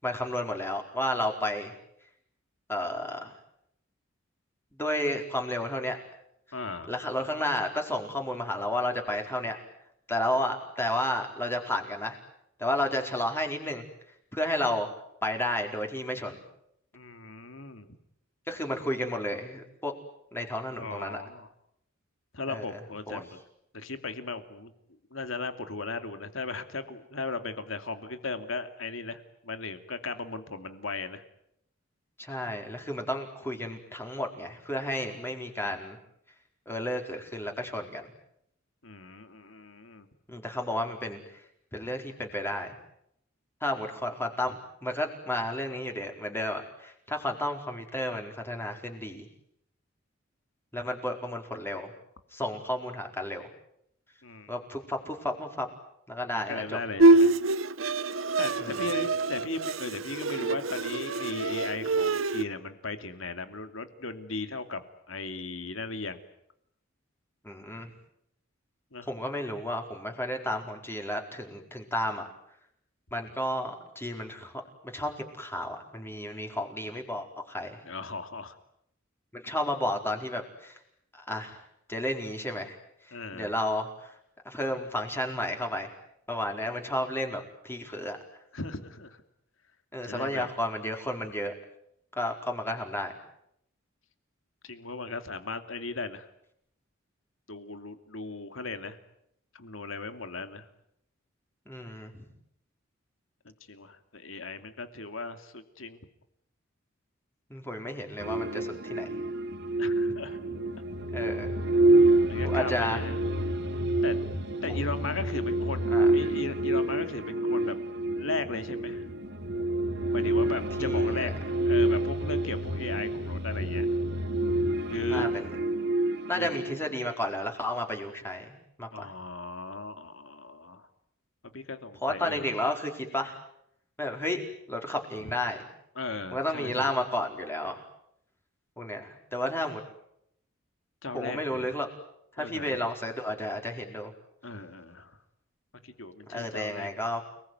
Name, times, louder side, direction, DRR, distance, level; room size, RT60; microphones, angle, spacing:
voice 1, 0.0-1.7 2.7-3.3 4.8-6.0 6.9-9.6 10.1-12.2 12.6-13.8 14.3-14.9 15.2-16.4 18.5-19.9 20.3-21.2 22.5-22.6 23.1-23.2 32.2-36.0 36.7-38.1 40.3-41.2 41.7-42.7 43.6-49.3 50.7-51.9 52.3-53.4 54.5-55.7 56.1-56.8 58.6-58.9 67.4-67.9 69.1-72.3 73.1-74.5 74.9-77.8 79.3-80.8 81.1-81.6 81.9-82.8 83.3-84.1 84.4-85.9 86.3-88.2 89.9-91.5 92.2-93.1 101.7-102.1 107.5-109.2 111.1-111.5 112.4-113.0 114.7-114.8 115.9-116.1 120.8-121.1 125.1-125.5 126.3-129.1 132.0-133.4 134.0-134.4 134.7-135.6 136.3-137.8 138.8-139.8 141.1-141.9 142.4-144.1 146.3-147.2, left 1 dB, 10° left, 3 dB, 4.6 m, -32 dB
voice 2, 6.5-6.9 16.9-17.9 20.8-21.5 22.3-23.4 23.7-24.7 25.1-31.2 38.8-40.1 54.2-54.5 56.3-57.4 58.4-66.2 68.9-69.1 77.8-78.6 83.1-83.6 88.5-89.2 90.0-90.5 94.6-96.3 97.5-99.0 99.5-100.7 103.7-106.0 109.8-110.4 112.3-113.2 114.0-114.2 114.6-117.8 118.1-119.0 120.1-123.9 124.9-125.3 126.3-126.5 128.9-130.9 131.4-132.5 135.2-135.3 136.0-136.9 141.0-141.7 142.4-142.9 144.4-145.2 145.8-146.9, left 3 dB, 70° left, 9 dB, 2.7 m, -37 dB
Bowed string instrument, 57.0-62.4, right 2 dB, 75° right, 1.1 m, -25 dB
sound 1, 108.2-127.1, right 2 dB, 60° right, 2.4 m, -28 dB
30.0 x 20.5 x 9.5 m, 0.76 s
head